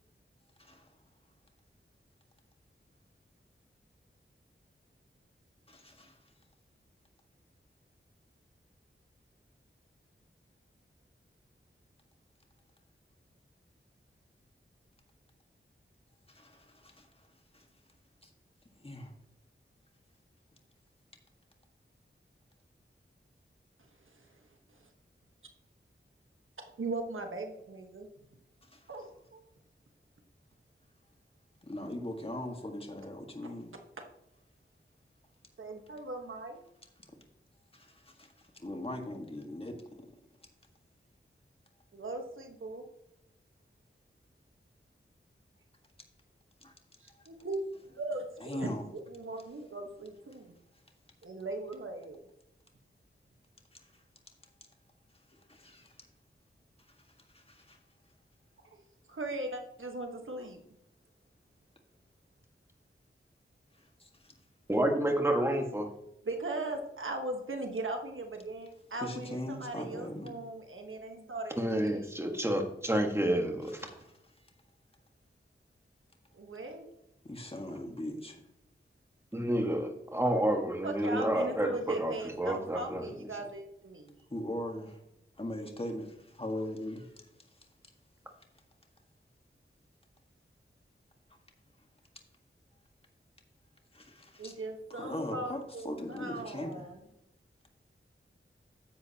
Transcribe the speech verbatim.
You woke my baby, nigga. No, you woke your own fucking child out. What you mean? Say hello, Mike. Little Mike ain't did nothing. Go to sleep, boo. Damn. You want me to go to sleep too. And lay with her ass. Craig just went to sleep. Why you make another room for? Because I was finna get off here, but then I went in somebody else's room and then they started. Man, shut up, drink ass. What? You sound like a bitch. Nigga, I don't argue with no nigga. I'll pack the fuck off you, bro. You guys listen to me. Who ordered? I made a statement. How old are you? Just so oh, how the fuck did you get the camera?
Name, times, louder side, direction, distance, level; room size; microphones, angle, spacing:
voice 1, 0.6-0.9 5.7-6.2 16.3-17.3 17.5-17.7 18.2-18.3 18.8-19.1 28.6-28.9 31.6-33.7 37.0-37.1 37.7-40.1 46.6-46.7 48.4-48.8 53.7-54.0 55.3-56.1 56.9-57.8 63.7-64.3 69.0-70.4 73.8-73.9 77.2-78.4 84.3-85.0 85.4-87.3 93.9-94.6 94.9-96.9, left 1 dB, 25° left, 1.7 m, -40 dB
voice 2, 26.6-28.1 28.9-29.4 35.6-36.6 41.9-42.8 47.0-50.5 51.2-52.3 58.7-58.8 59.1-60.6 66.2-71.6 71.8-72.2 76.3-76.9 80.8-84.1 94.4-97.0, right 2 dB, 75° right, 1.3 m, -39 dB
voice 3, 64.7-65.9 71.6-73.8 79.3-83.2, right 1 dB, 10° right, 1.7 m, -29 dB
10.5 x 7.7 x 2.9 m
wide cardioid pair, 55°, 21 cm